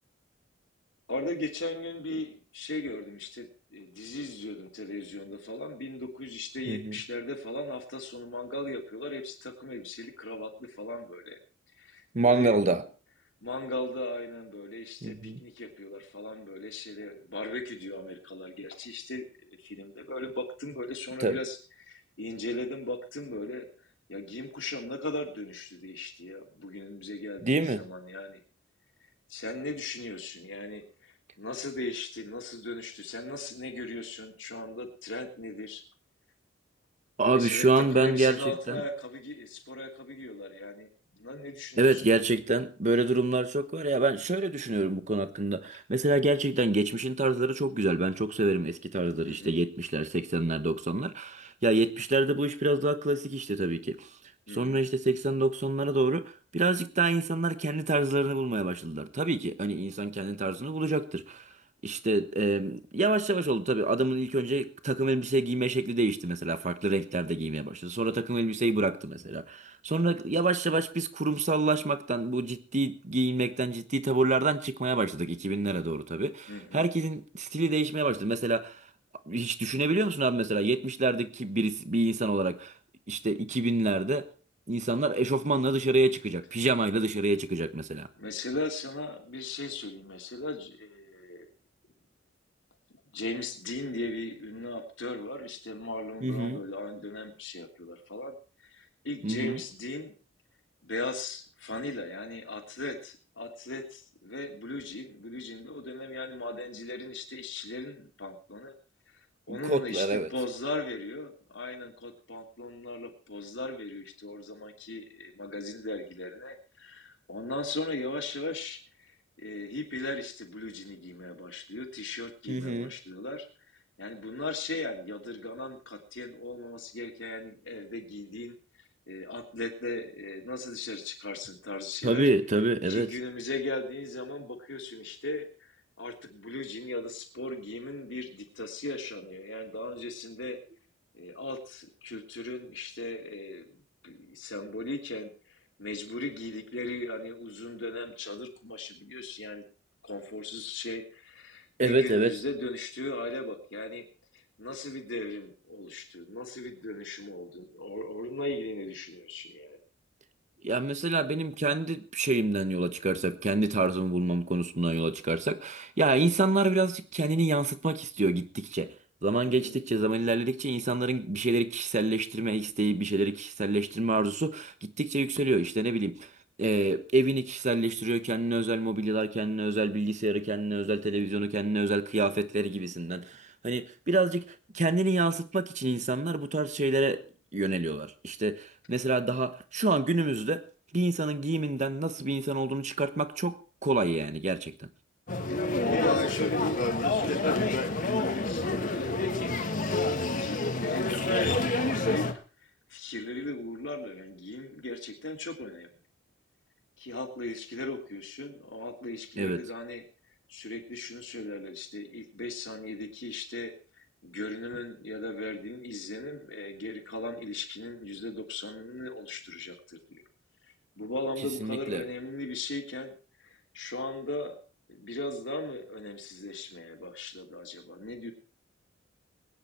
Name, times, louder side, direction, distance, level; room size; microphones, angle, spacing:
voice 1, 1.1-11.4 11.8-12.6 13.4-21.6 21.9-23.7 24.1-28.4 29.3-35.8 37.3-42.0 49.2-49.5 54.5-54.8 76.5-76.8 88.2-91.5 93.1-98.4 98.6-100.1 100.8-108.7 109.5-119.1 119.4-123.5 124.0-128.6 129.1-132.3 132.9-135.5 136.0-140.6 141.1-143.7 144.0-149.6 150.0-154.0 154.3-159.8 169.4-169.8 195.5-202.3 202.9-205.9 207.0-210.0 210.5-213.7 214.2-220.2 221.0-223.1 223.4-224.6 224.9-228.3, left 2 dB, 75° left, 3.1 m, -38 dB
voice 2, 6.7-7.0 12.1-12.8 15.0-15.4 21.2-21.4 27.4-27.8 37.2-38.4 38.7-38.8 41.8-54.1 54.5-61.4 61.8-78.8 79.3-82.7 83.1-84.3 84.7-88.1 96.2-96.6 99.2-99.6 109.5-110.3 122.5-122.9 132.0-133.1 151.8-152.3 160.6-168.9 169.2-176.3 176.6-187.2 187.5-190.6 190.9-194.9 209.4-209.6 221.6-222.0, right 2 dB, 40° right, 1.2 m, -27 dB
sound 1, 195.3-202.3, left 2 dB, 45° left, 1.5 m, -28 dB
21.5 x 10.0 x 4.5 m
head